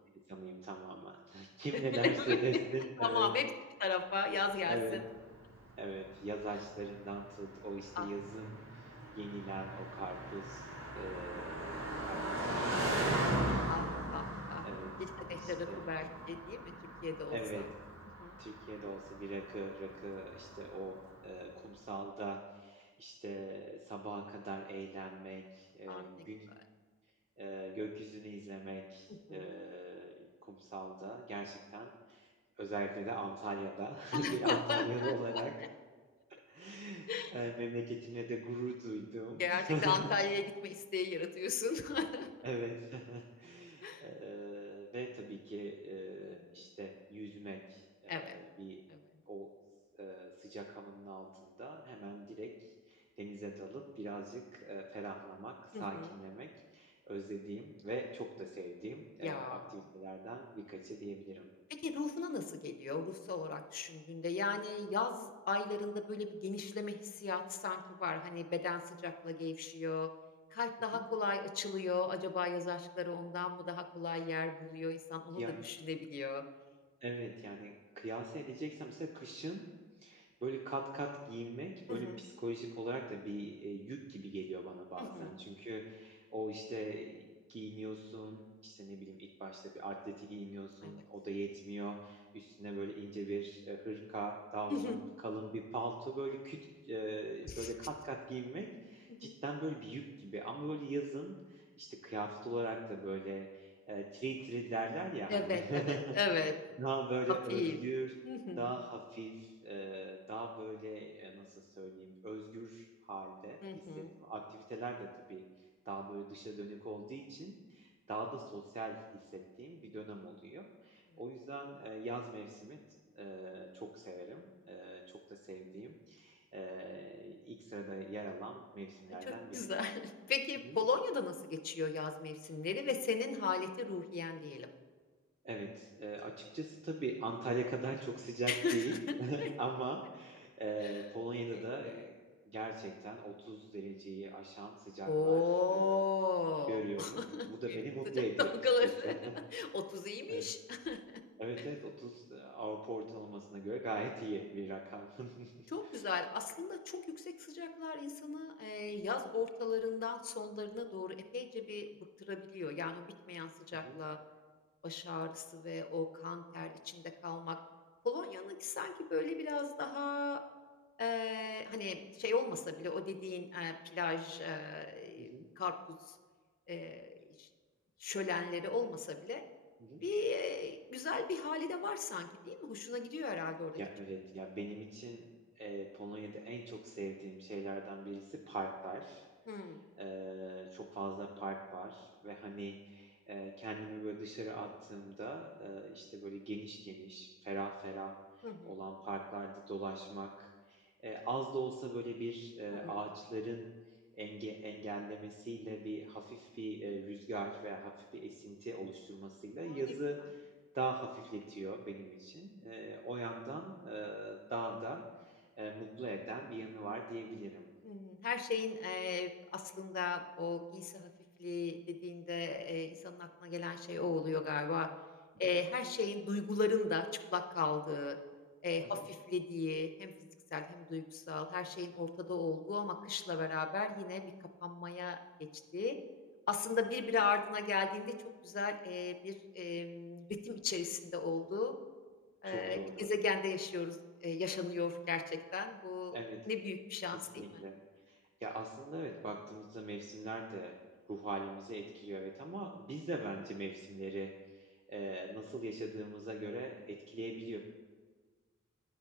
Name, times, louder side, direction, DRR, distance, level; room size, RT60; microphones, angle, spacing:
voice 1, 0.3-3.3 4.7-5.0 5.8-13.7 14.6-14.9 15.3-15.8 17.3-17.7 18.4-26.5 27.4-32.3 32.6-35.5 36.5-40.1 42.4-48.8 49.3-49.5 49.9-61.5 70.9-71.0 75.3-75.5 77.0-79.6 80.0-96.6 96.8-106.2 106.8-108.1 108.6-122.8 123.1-129.7 130.6-130.8 135.4-142.2 142.4-145.4 145.7-146.0 146.7-149.1 150.3-150.4 151.4-156.1 163.7-164.0 175.2-175.5 179.8-180.0 183.8-185.3 185.6-189.3 189.6-210.5 210.7-217.7 225.4-225.5 228.8-229.1 242.4-243.1 246.1-246.4 247.1-247.8 248.1-250.8 251.1-257.6, right 2 dB, 30° right, 2 dB, 0.4 m, -42 dB
voice 2, 1.9-2.6 3.0-3.5 3.8-4.8 8.0-8.1 13.7-14.6 15.2-16.7 17.0-17.7 18.2-18.4 25.9-26.2 29.3-29.5 34.1-35.4 37.1-37.3 39.4-42.3 43.8-44.1 46.2-46.7 48.1-48.4 48.9-49.0 55.7-56.1 59.2-59.6 61.8-70.1 70.5-76.4 81.9-82.2 85.0-85.3 90.8-90.9 94.7-95.0 97.5-97.7 99.1-99.3 105.3-106.5 107.5-107.8 108.2-108.6 113.6-114.2 129.1-134.7 138.5-139.5 141.5-142.1 145.1-147.8 148.4-149.2 149.5-151.2 155.7-161.9 162.3-164.2 164.8-167.6 168.0-170.4 171.0-175.7 176.7-177.5 178.0-179.4 180.0-183.8 189.5-189.8 198.4-198.7 202.7-202.9 209.7-209.9 217.8-221.1 221.4-224.9 225.4-228.2 228.6-230.1 230.5-234.3 234.6-235.2 235.7-236.0 236.5-238.1 238.4-241.7 242.4-246.2 246.5-247.6, left 4 dB, 40° left, 6 dB, 0.4 m, -37 dB
Car passing by, 4.8-21.2, right 1 dB, 80° right, 1.4 m, -40 dB
10.0 x 4.2 x 3.5 m, 1.4 s
head